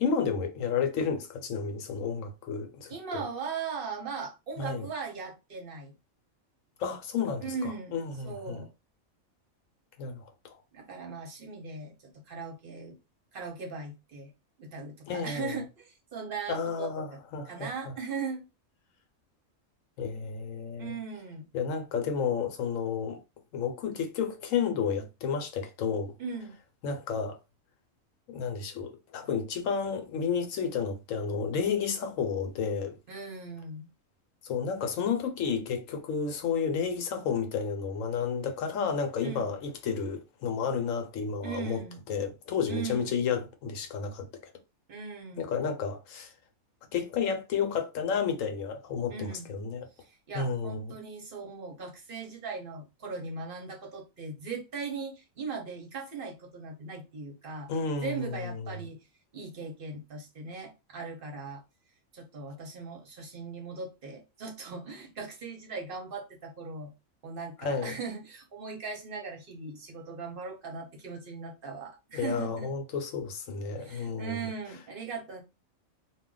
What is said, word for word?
今でもやられてるんですか？ちなみにその音楽ずっと。今は、まあ、音楽はやってない。あ、そうなんですか。うん、うんうんうん、そう。なるほど。だからまあ趣味でちょっとカラオケ、カラオケバー行って歌うとか、えー、そんなこととかかな。えー、うん、いやなんかでもその僕結局剣道やってましたけど、うん、なんかなんでしょう、多分一番身についたのってあの礼儀作法で、うん、そうなんかその時結局そういう礼儀作法みたいなのを学んだからなんか今生きてるのもあるなって今は思ってて、うん、当時めちゃめちゃ嫌でしかなかったけど、うん、だからなんか結果やってよかったなみたいには思ってますけどね。うん、いや、うん、本当にそう思う。学生時代の頃に学んだことって絶対に今で活かせないことなんてないっていうか、うん、全部がやっぱりいい経験としてねあるから、ちょっと私も初心に戻ってちょっと学生時代頑張ってた頃をなんか、はい、思い返しながら日々仕事頑張ろうかなって気持ちになったわ。いや本当そうですね、うん、うん、ありがとう。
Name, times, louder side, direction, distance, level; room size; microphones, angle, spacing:
voice 1, 0.0-3.2 4.6-4.9 6.8-8.6 10.0-10.6 15.1-15.5 16.5-17.7 20.0-20.9 21.5-23.2 23.5-26.1 26.8-27.4 28.3-32.9 34.4-41.8 42.1-44.3 45.4-46.3 46.9-49.9 50.3-50.9 57.7-58.8 67.6-68.0 72.1-74.4, left 6 dB, 75° left, 1.0 m, -31 dB
voice 2, 2.9-5.9 7.4-7.9 8.2-8.7 10.7-13.0 13.3-14.3 14.6-17.2 17.5-18.4 20.8-21.5 26.2-26.5 33.1-33.9 39.2-39.6 41.4-42.0 42.7-43.2 44.9-45.5 49.1-49.5 50.0-57.7 58.0-59.0 59.3-61.6 62.1-66.9 67.2-72.7 73.8-75.4, right 4 dB, 50° right, 0.7 m, -39 dB
2.4 x 2.2 x 3.7 m
omnidirectional pair, 1.4 m